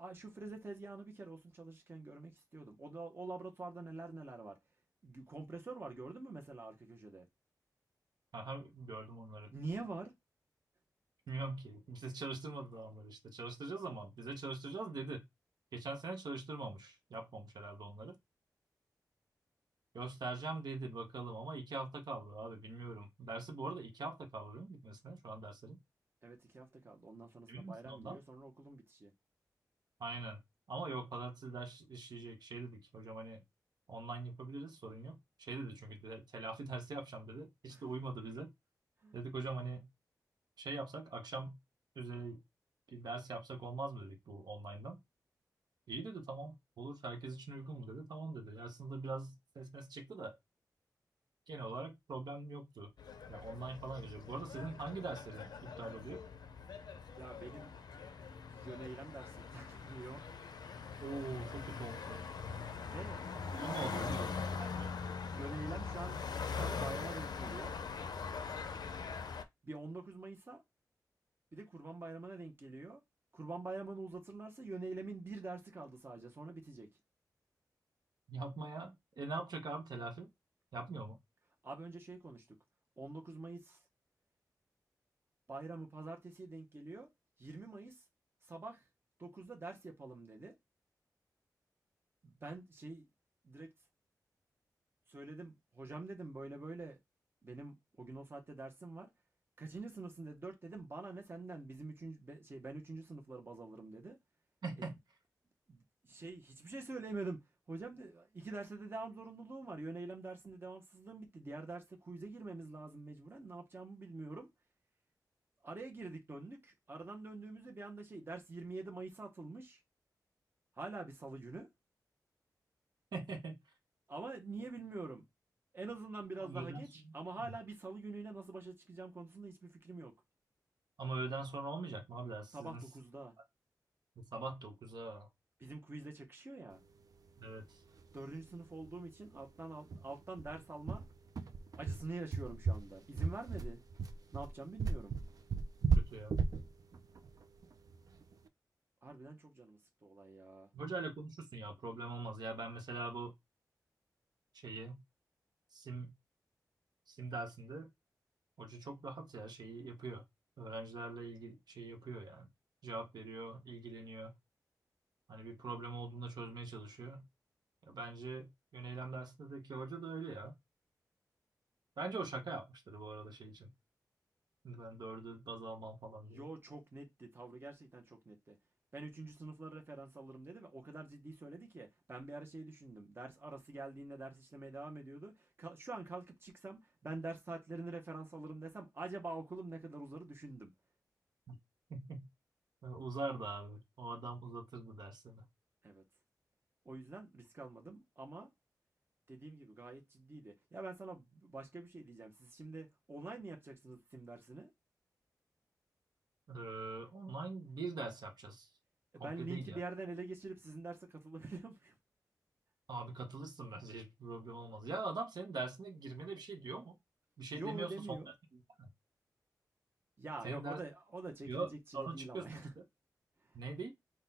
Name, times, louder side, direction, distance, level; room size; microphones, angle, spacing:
voice 1, 0.0-4.6 5.0-7.3 9.5-10.1 26.2-29.1 37.7-37.8 39.0-39.2 57.1-57.7 58.5-60.2 62.8-64.3 65.3-66.2 66.5-67.8 69.6-70.6 71.5-73.0 73.3-76.9 81.6-82.5 83.0-83.8 85.5-87.1 87.4-88.0 88.5-88.8 89.2-90.5 92.2-93.1 93.4-93.7 95.1-97.0 97.4-99.1 99.6-104.2 105.7-107.4 107.7-114.5 115.6-119.8 120.8-121.7 124.1-125.2 125.7-130.1 132.5-133.3 135.6-136.8 138.1-141.0 141.8-143.8 144.3-145.1 149.0-150.7 176.3-178.6 178.9-190.7 195.8-196.0 196.9-198.5 199.3-204.7 209.1-211.9 217.5-218.3 220.2-222.7, right 3 dB, 35° right, 0.8 m, -46 dB
voice 2, 8.3-9.5 11.3-15.3 15.7-18.2 19.9-25.8 27.5-28.2 30.0-30.4 30.7-33.4 33.9-38.5 39.1-39.9 40.6-41.6 42.0-42.4 42.9-45.0 45.9-50.4 51.5-52.9 53.3-56.2 61.0-62.2 63.5-64.3 64.6-64.9 78.3-80.3 80.7-81.2 104.6-104.9 123.1-123.6 126.4-127.5 131.0-132.9 134.2-135.3 137.4-137.8 145.9-146.4 150.7-153.3 154.5-155.0 155.7-156.1 157.1-157.9 158.6-160.2 160.6-162.5 162.8-164.4 165.3-167.3 167.9-170.6 172.0-173.7 174.6-176.5 191.5-191.6 191.9-192.3 192.8-195.5 206.5-208.7 209.2-209.8 212.9-217.0 217.4-218.2 218.8-218.9 220.4-220.8 221.4-222.8 223.5-223.9, right 3 dB, 85° right, 0.7 m, -43 dB
sound 1, 53.0-69.4, left 5 dB, 80° left, 0.5 m, -42 dB
sound 2, 138.0-138.1 138.4-138.5 138.8-139.0 139.3-139.4 139.9-148.3, right 5 dB, 60° right, 0.4 m, -35 dB
3.9 x 2.2 x 4.0 m
wide cardioid pair, 150°, 7 cm